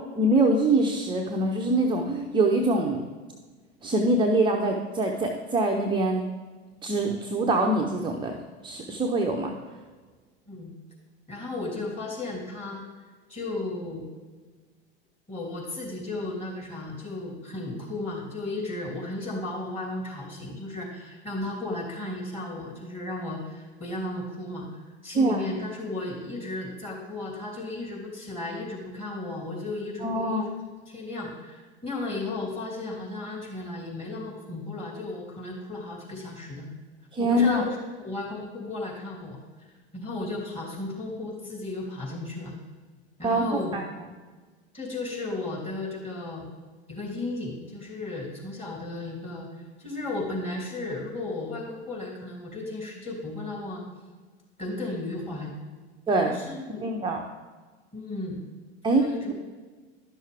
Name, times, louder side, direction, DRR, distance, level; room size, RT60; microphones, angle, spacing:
voice 1, 0.1-3.0 3.8-6.2 6.8-8.4 8.6-9.6 25.1-25.4 30.0-30.4 37.1-37.6 43.2-43.8 56.1-56.4 56.8-57.2 58.8-59.3, right 2 dB, 15° right, 0 dB, 0.8 m, -24 dB
voice 2, 11.3-12.8 13.3-14.1 15.3-30.5 30.9-36.7 37.2-37.8 38.0-39.4 39.9-42.5 43.2-43.7 44.7-46.5 46.9-49.5 49.8-53.8 54.6-55.6 56.3-56.9 57.9-58.5 59.0-59.3, left 2 dB, 15° left, -3 dB, 3.0 m, -34 dB
11.0 x 6.4 x 3.5 m, 1.4 s
hypercardioid pair, 90°, 33 cm